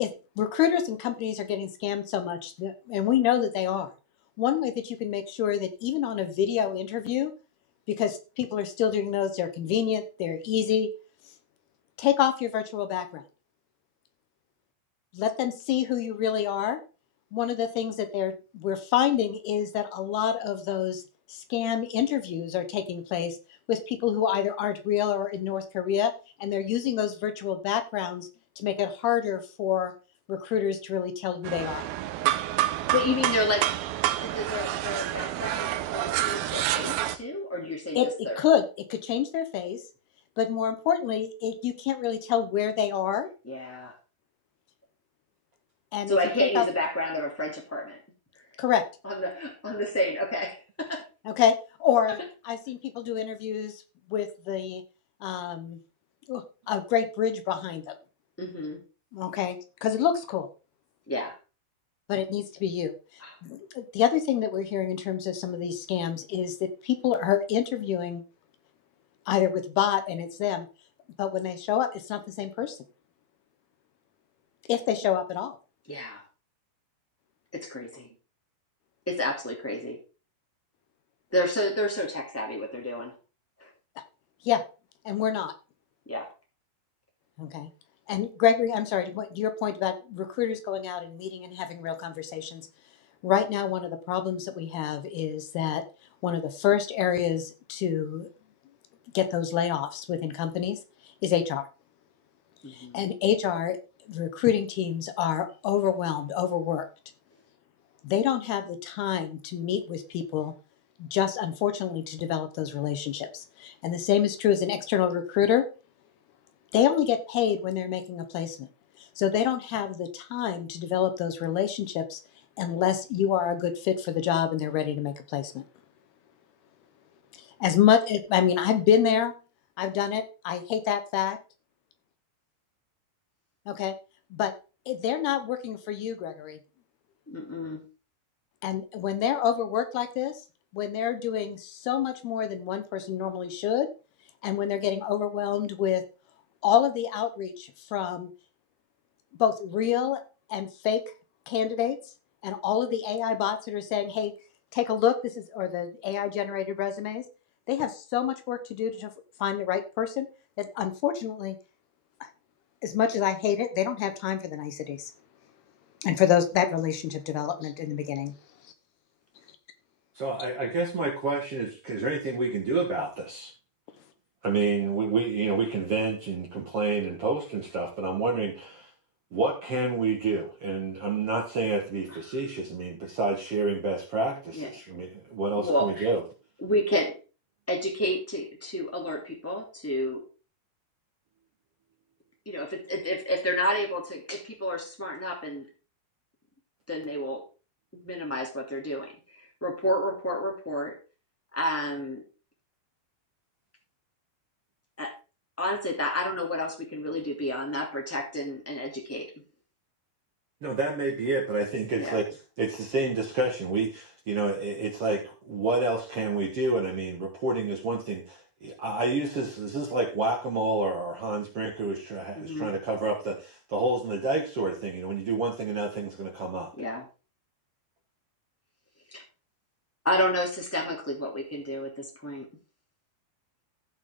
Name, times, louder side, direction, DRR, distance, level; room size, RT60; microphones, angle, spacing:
voice 1, 0.0-3.9 4.4-7.3 7.9-10.9 12.0-13.2 15.1-16.8 17.3-21.0 21.3-23.4 23.7-26.1 26.4-28.3 28.6-29.9 30.3-31.9 37.9-39.8 40.4-43.3 45.9-46.7 48.6-48.8 51.3-51.5 51.8-52.2 52.5-53.8 54.1-54.8 55.2-55.8 56.3-57.9 59.1-60.5 62.1-62.9 63.4-68.2 69.3-70.7 71.2-72.8 74.7-75.6 84.4-84.6 85.1-85.5 87.4-87.7 88.1-92.7 93.2-95.8 96.2-98.3 99.1-100.8 101.2-101.6 102.7-103.8 104.1-106.9 108.0-110.5 111.0-115.7 116.7-118.7 119.2-122.2 122.6-125.6 127.6-129.3 129.8-131.4 133.7-133.9 134.3-134.5 134.9-136.6 138.6-140.4 140.7-143.9 144.4-146.0 146.6-148.3 149.4-150.2 150.5-151.0 151.5-152.0 152.4-154.3 154.7-157.2 157.7-159.1 159.4-160.3 160.6-161.6 162.8-165.1 166.0-168.3, left 10 dB, 75° left, 9 dB, 2.9 m, -27 dB
sound 1, 31.4-37.2, right 14 dB, 80° right, 2.4 m, -28 dB
voice 2, 32.9-33.7 34.2-38.4 43.4-44.0 46.1-48.0 49.0-51.0 52.1-52.3 58.4-58.8 61.1-61.4 63.2-63.4 75.9-76.2 77.5-78.1 79.1-80.0 81.3-83.1 83.6-83.7 86.1-86.3 102.6-103.0 137.3-137.8 182.1-182.3 184.5-184.7 185.6-185.9 186.6-187.1 187.7-190.2 192.5-195.7 196.9-197.4 198.0-201.0 201.5-202.2 205.0-205.1 205.6-209.3 212.0-212.2 222.3-222.7 226.8-227.0 229.1-229.2 230.0-232.5, left 1 dB, 5° left, 0 dB, 1.9 m, -30 dB
voice 3, 170.1-173.5 174.4-178.9 179.3-186.2 210.6-212.2 212.6-226.7, right 3 dB, 55° right, 0 dB, 1.7 m, -29 dB
15.0 x 5.3 x 3.7 m, 0.33 s
omnidirectional pair, 4.7 m